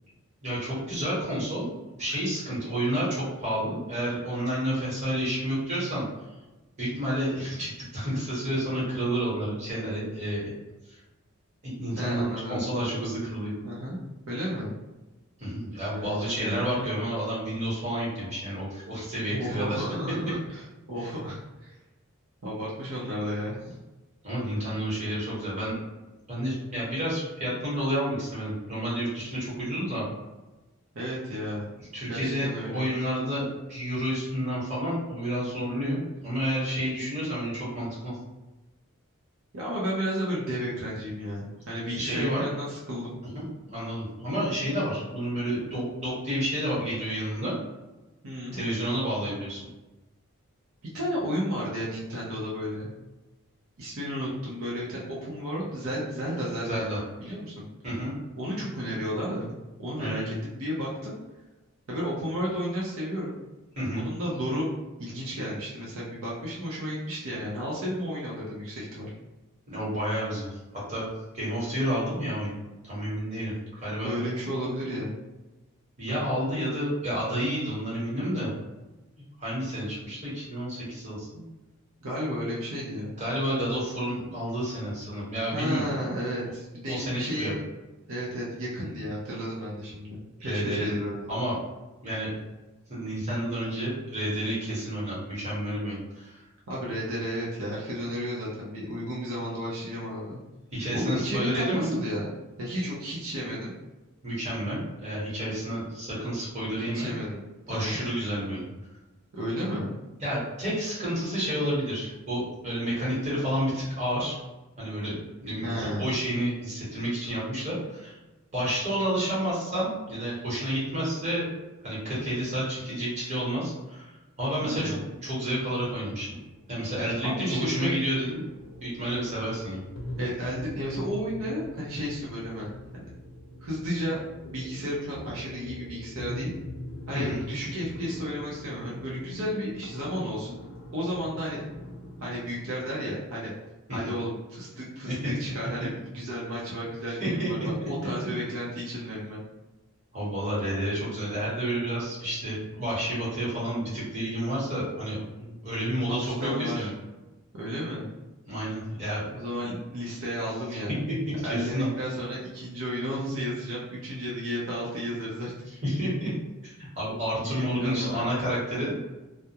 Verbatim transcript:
Ya, çok güzel konsol. Şey sıkıntı, oyunlar çok pahalı. Eğer online'la vesaire işim yok diyorsan büyük ihtimalle çıktıktan kısa süre sonra kırılır onlar. Şeyler, eee, He, internet konsollar çok hızlı kırılıyor. hı hı. Öyle mi? Hı hı. Ya, bazı şeyler var, görüyorum adam Windows falan yüklemiş yani o o seviyeye kadar. Oh! Abartmış onlar da ya. Ama Nintendo'nun şeyleri çok güzel. Ben ben de ya biraz fiyattan dolayı almak istemedim. Normalde yurt dışında çok ucuz da Evet ya. Türkiye'de Gerçekten öyle. oyunlarda euro üstünden falan o biraz zorluyor. Ama eğer şeyi düşünüyorsan bence çok mantıklı. Ya ama ben biraz da böyle dev ekrancıyım ya. Hani bilgisayar Şeyi var. oynamaktan sıkıldım. Hı hı, anladım. Ama şey de var. Bunun böyle dock, dock diye bir şey de var, geliyor yanında. Hmm. Televizyona da bağlayabiliyorsun. Bir tane oyun vardı ya Nintendo'da böyle. İsmini unuttum. Böyle bir tane Open World Zel- Zelda Zelda. Zelda. Biliyor musun? Hı hı. Onu çok öneriyorlar da. Onu Evet. merak ettim. Bir baktım. Ya böyle Open World oyunları seviyorum. Hı hı. Onun da lore'u ilginç gelmişti. Mesela bir bakmıştım hoşuma gitmişti yani. Yani alsaydım o oyunu alırdım yüksek ihtimal. O bayağı güzel. Hatta Game of the Year aldı mı ya oyun? Tam emin değilim. Galiba Öyle bir şey olabilir ya. ya aldı ya da ya adayıydı, ondan eminim de. Hangi sene çıkmıştı? iki bin on sekiz olsun. Galiba öyle bir şeydi ya. Galiba God of War'un aldığı sene sanırım. Ya bilmiyorum. Ha evet. Bir de O sene çıkıyor. şeyi evet evet yakındı ya hatırladım ben de şimdi. Peş R D R. peşeydi böyle. Ama yani Nintendo'dan önce R D R'yi kesin oyna. Mükemmel bir oyun. Abi R D R evet ya herkes öneriyor zaten. Bir uygun bir zamanda başlayacağım abi. O Hikayesinden içeriği spoiler tam yedim mi? nasıl ya? Ya hiç hiç yemedim. Mükemmel. Yani hikayesinden sakın spoiler Hiç yeme. yemedim. Tamam. Aşırı güzel bir oyun. Öyle mi? Ya tek sıkıntısı şey olabilir. Bu böyle mekanikleri falan bir tık ağır. Hani böyle ne bileyim, Ha. o şeyini hissettirmek için yapmışlar. Başta ona alışamazsan ya da hoşuna gitmezse hani kırk elli saat çekilecek çile olmaz. Ama ben mesela çok Hmm. çok zevk alarak oynamıştım. Yani mesela Elden Ring Abi de çok işte hoşuma böyle gidiyor dedim. Büyük ihtimalle seversin ya. evet, elde, ya mesela o oyunları hani şey istiyor böyle hemen. Hani hızlıca bilgisayarım şu an aşırı iyi bir bilgisayar değil. Hı Hani hı. düşük F P S'te oynamak istemiyorum. Hani böyle güzel bir işte zaman olsun. O zaman da hani hani büyükler der ya hani Hı hadi hı. oğlum fıstık fıstığı çıkar hani güzel maç var güzel bir oyun var. Bak o tarz bir beklenti içindeyim ben. Ama valla R D R çok güzel. Eğer de böyle biraz işte Vahşi Batı'ya falan bir tık da ilgin varsa hani öyle bir moda sokuyor ki Aslan seni. var. Öyle mi? Aynen. Ya O zaman listeye aldım ya. Elden kesin al. Ring'den sonra ikinci oyunu onu yazacağım. Üçüncüye de G T A altıyı yazarız artık. Abi Arthur Morgan Şimdiden işte ana başlayayım. karakteri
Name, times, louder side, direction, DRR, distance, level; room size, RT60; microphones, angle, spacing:
voice 1, 0.4-1.7 2.0-6.0 6.8-10.5 11.8-13.5 15.4-19.9 24.2-25.7 26.3-30.0 31.9-38.1 41.9-42.5 43.3-47.5 48.5-49.7 56.6-57.0 57.8-58.1 60.0-60.3 63.8-64.1 69.7-70.6 70.9-71.1 71.3-72.6 72.9-74.2 76.0-78.5 79.4-81.4 83.2-85.9 86.9-87.5 90.4-90.9 91.3-91.6 92.0-92.4 92.9-96.4 100.7-101.9 104.2-107.1 107.7-108.7 110.2-114.3 114.8-115.2 115.4-118.2 118.5-121.5 121.8-124.1 124.4-126.3 126.7-128.4 128.8-129.8 137.1-137.4 143.9-144.1 145.0-145.3 147.2-147.9 150.1-156.9 158.5-159.2 161.1-161.2 161.5-161.9 165.8-166.3 166.6-169.0, equal, 30° right, -8 dB, 1.0 m, -30 dB
voice 2, 12.0-12.6 13.6-14.0 14.3-14.8 15.9-16.6 19.3-20.6 20.9-21.7 22.4-23.6 30.9-31.7 32.1-32.9 39.5-43.2 48.2-48.6 50.9-52.9 53.8-56.9 57.2-57.7 58.4-59.5 59.8-61.2 61.9-63.3 64.0-64.7 65.0-69.1 74.0-75.2 82.0-83.2 85.5-87.6 88.1-91.2 96.7-100.4 100.9-102.3 102.6-103.7 106.8-107.4 107.7-108.0 109.3-110.0 115.6-116.1 124.6-125.0 127.2-127.9 130.2-132.7 132.9-133.0 133.6-134.2 134.5-136.5 137.1-140.6 140.9-141.6 142.2-143.5 143.9-149.4 156.1-156.9 157.5-158.1 159.3-161.0 161.4-165.5 167.4-168.3, equal, 70° right, -6 dB, 0.6 m, -33 dB
sound 1, 126.4-142.6, left 1 dB, 70° left, 0.5 m, -42 dB
2.3 x 2.1 x 2.8 m, 1.1 s
head